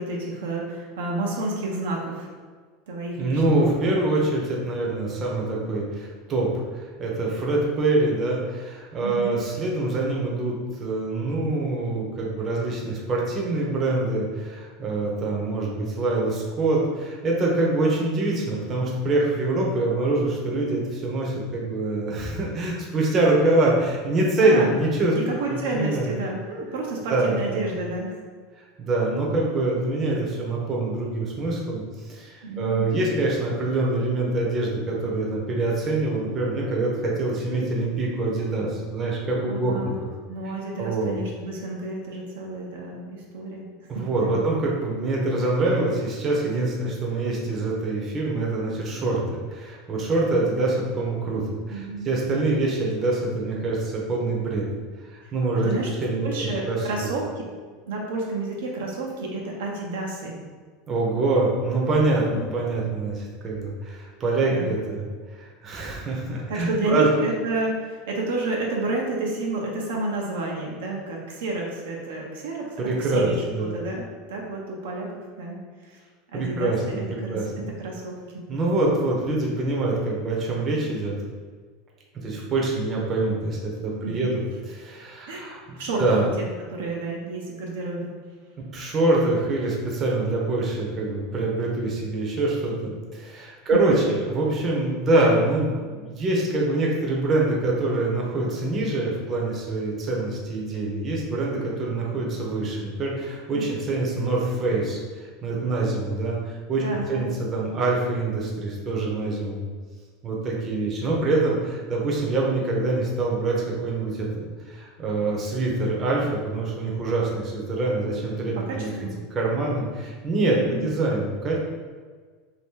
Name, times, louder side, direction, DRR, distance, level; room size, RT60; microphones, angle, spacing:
voice 1, 0.0-2.3 2.9-3.4 9.0-9.4 24.4-24.7 25.1-28.1 32.4-33.0 39.5-40.0 40.3-43.6 43.9-44.4 51.7-52.1 55.6-55.9 56.2-57.2 57.9-60.3 62.3-62.5 64.5-64.7 66.5-72.7 73.1-73.3 73.6-75.1 75.4-76.0 76.3-77.4 77.7-78.4 84.0-84.3 85.3-86.0 86.7-88.1 93.7-93.8 103.6-103.8 106.8-107.3 118.5-119.1 120.7-120.9, right 2 dB, 85° right, -2 dB, 0.7 m, -30 dB
voice 2, 3.2-25.1 25.5-26.1 27.1-27.6 28.6-31.8 32.1-39.7 40.8-41.1 43.9-54.7 55.1-55.7 56.0-57.1 60.9-65.0 65.3-67.1 72.8-73.8 76.3-77.0 77.3-77.7 78.5-81.1 82.2-84.4 84.7-86.3 88.7-106.8 107.1-109.6 110.2-118.9 119.3-121.6, right 2 dB, 30° right, -3 dB, 0.7 m, -25 dB
2.8 x 2.5 x 3.6 m, 1.5 s
supercardioid pair, 125°, 0 cm